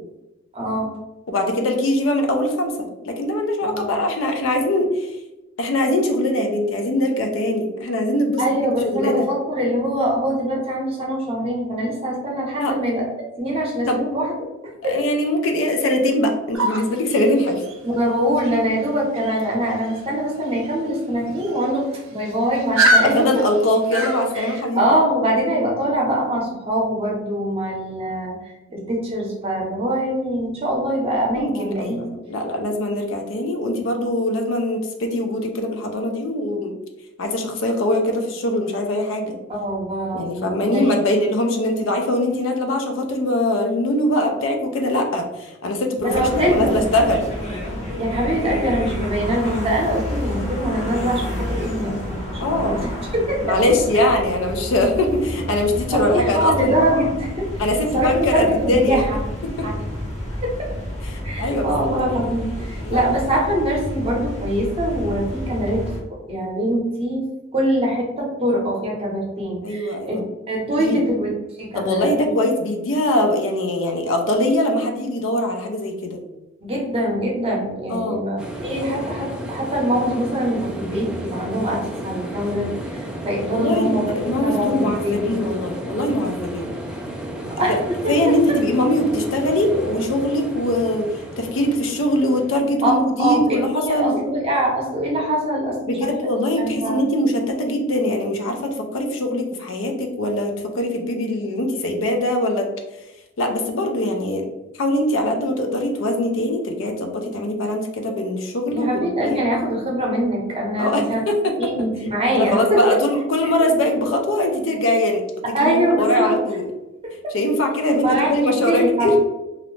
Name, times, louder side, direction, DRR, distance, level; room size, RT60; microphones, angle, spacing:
voice 1, 0.5-0.9 3.6-4.0 8.4-13.0 13.4-14.3 14.8-15.0 18.0-23.3 24.3-28.3 28.7-32.0 39.5-41.0 46.0-46.8 48.0-53.4 56.1-57.5 57.9-58.1 58.4-59.0 59.6-59.7 60.4-60.5 61.2-65.9 66.3-67.2 67.5-70.2 70.5-71.3 71.6-72.3 76.6-78.4 78.6-84.1 84.4-85.3 87.5-88.1 92.8-92.9 93.2-96.1 96.6-97.1 108.7-111.2 111.6-112.8 113.4-113.5 115.5-116.3 118.0-119.1, right 1 dB, 30° right, -2 dB, 0.7 m, -23 dB
voice 2, 1.3-5.1 5.6-9.3 12.6-12.7 13.9-14.0 14.8-17.6 23.0-24.8 31.3-36.7 37.2-39.4 40.1-47.2 52.4-52.9 53.4-56.8 57.6-59.0 59.6-59.7 61.1-61.9 62.8-63.0 69.6-70.2 70.8-71.0 71.7-76.2 77.9-78.2 83.5-86.7 87.6-87.8 88.1-94.2 95.9-102.7 103.4-104.5 104.8-109.4 110.8-111.7 112.3-115.2 115.6-116.7 117.3-119.2, left 1 dB, 70° left, 4 dB, 0.4 m, -22 dB
sound 1, 16.5-24.6, right 1 dB, 80° right, 0.5 m, -26 dB
sound 2, 46.1-66.0, left 1 dB, 35° left, 0.7 m, -30 dB
sound 3, 78.4-93.1, right 1 dB, 5° right, 0.3 m, -33 dB
2.4 x 2.0 x 3.0 m, 0.98 s
head